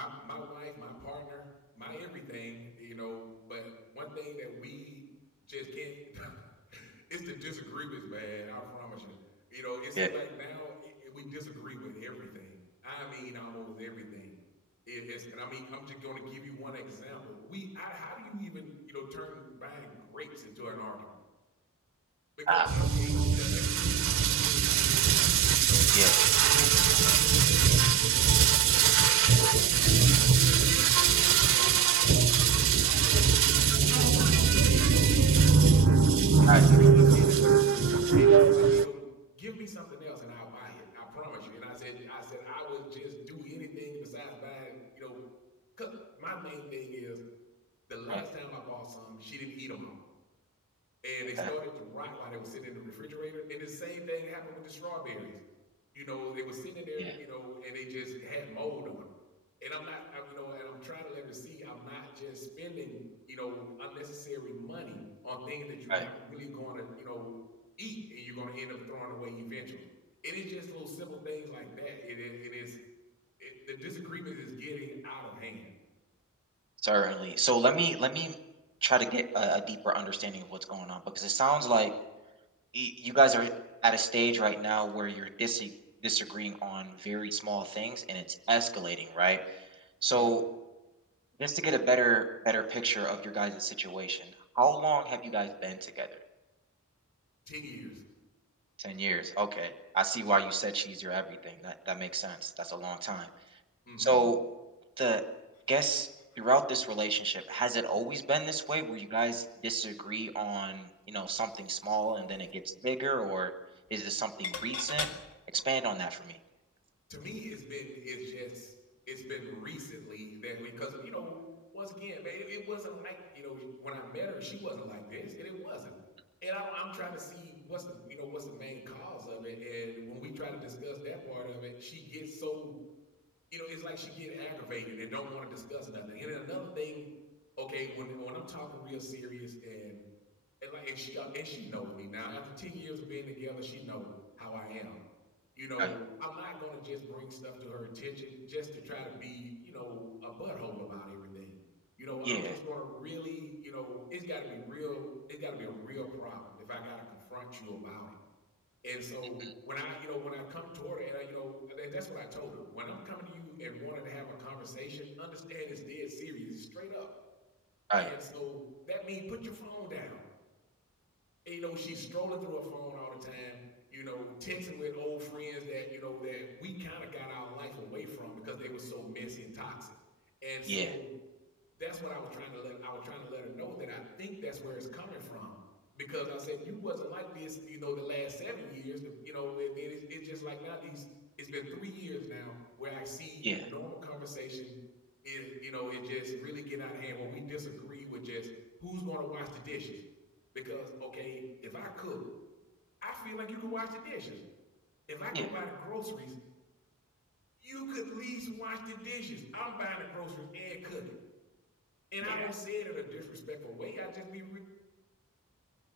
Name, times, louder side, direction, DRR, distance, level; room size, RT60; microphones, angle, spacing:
voice 1, 0.0-1.5 1.7-5.0 5.5-9.1 9.5-12.6 12.8-14.3 14.9-21.1 22.4-25.2 25.6-35.7 36.4-37.9 38.2-39.0 39.3-45.2 45.8-47.2 47.9-50.0 51.0-55.3 55.9-59.1 59.6-63.0 63.3-67.4 67.8-69.9 70.2-72.8 73.4-75.7 90.1-90.3 97.5-98.0 103.9-104.2 117.1-118.7 119.1-121.4 121.7-125.9 126.4-132.7 133.5-137.1 137.6-140.0 140.6-144.1 144.4-145.0 145.6-151.6 152.0-158.1 158.8-167.1 168.0-168.6 168.8-170.2 171.5-173.6 173.9-179.9 180.4-181.1 181.8-185.5 185.9-191.0 191.4-194.7 195.2-198.5 198.8-200.0 200.5-202.2 203.0-204.4 205.1-206.3 207.6-211.1 212.1-214.6, left 1 dB, 45° left, 2 dB, 7.1 m, -43 dB
sound 1, 22.7-38.9, right 7 dB, 65° right, 0.6 m, -22 dB
voice 2, 76.8-78.3 78.8-81.9 82.7-83.5 83.8-85.7 86.0-89.7 90.0-90.4 91.4-96.1 98.8-103.3 104.0-104.4 105.0-105.2 105.7-106.1 106.4-113.5 113.9-115.1 115.5-116.4 145.8-145.9 152.2-152.5 159.4-159.5 167.9-168.1 180.7-180.9 193.4-193.7 205.3-205.5 212.2-212.5, right 3 dB, 25° right, 8 dB, 1.4 m, -30 dB
sound 2, 105.5-107.6 108.1-108.2 108.7-109.7 110.1-110.2 111.3-112.6 113.9-114.1 114.4-115.8 117.2-117.7 118.0-118.1, left 5 dB, 75° left, 2.1 m, -45 dB
25.0 x 17.5 x 7.4 m, 1.1 s
head